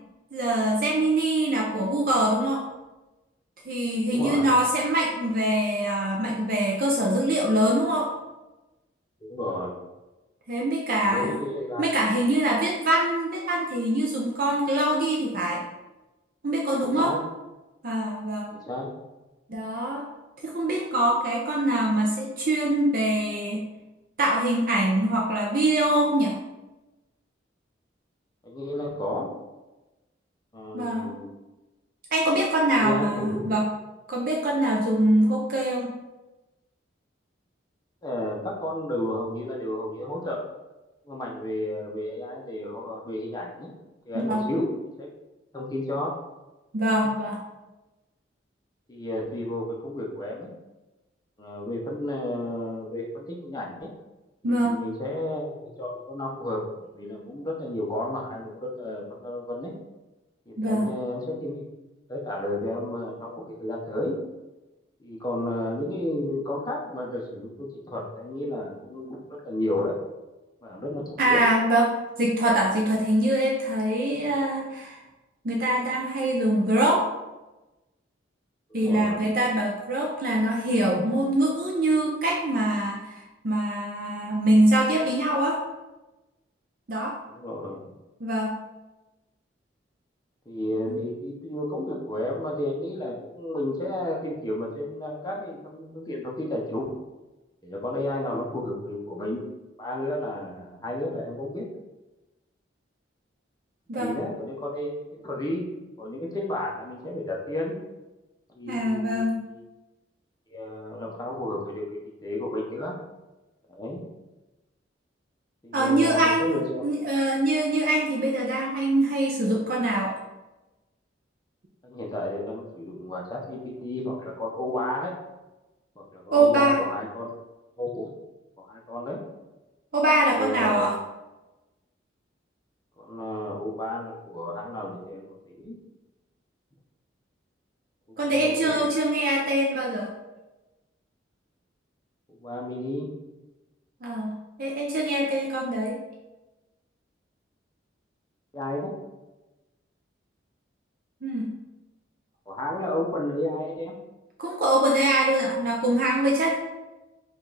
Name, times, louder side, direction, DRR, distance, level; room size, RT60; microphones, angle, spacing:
voice 1, 0.3-2.6 3.7-8.1 10.5-11.4 11.8-15.6 16.4-17.1 17.8-18.5 19.5-20.0 20.4-23.7 24.2-26.4 30.7-31.1 32.1-33.7 34.1-35.9 44.1-44.4 46.7-47.4 54.4-54.8 60.6-60.9 71.2-71.9 72.2-75.0 75.4-77.0 78.7-85.6 86.9-87.1 88.2-88.6 90.9-91.0 103.9-104.1 108.7-109.4 115.7-120.1 126.3-126.8 129.9-130.9 138.2-140.1 144.0-144.3 144.6-146.0 151.2-151.5 154.4-156.5, right 1 dB, 50° right, -1 dB, 0.5 m, -24 dB
voice 2, 4.1-4.5 9.2-9.7 11.0-11.9 16.8-17.2 18.5-18.9 28.4-29.3 30.5-31.3 32.8-33.5 38.0-40.4 41.0-43.7 44.1-44.7 45.0-45.1 45.5-46.1 48.9-50.5 51.4-53.9 54.4-59.7 60.5-61.7 62.1-64.2 65.0-70.0 70.6-71.4 78.7-79.3 87.3-87.8 90.5-96.9 97.6-99.4 99.8-101.6 104.0-105.7 106.0-107.7 108.5-109.6 110.5-111.8 112.2-112.9 113.7-114.0 115.6-116.9 121.8-125.1 126.0-127.4 127.8-128.1 128.6-129.2 130.3-131.0 133.0-135.8 138.1-138.8 142.4-143.1 148.5-148.9 152.5-154.0, left 1 dB, 20° left, -2 dB, 0.7 m, -32 dB
5.1 x 2.5 x 3.9 m, 1.0 s
head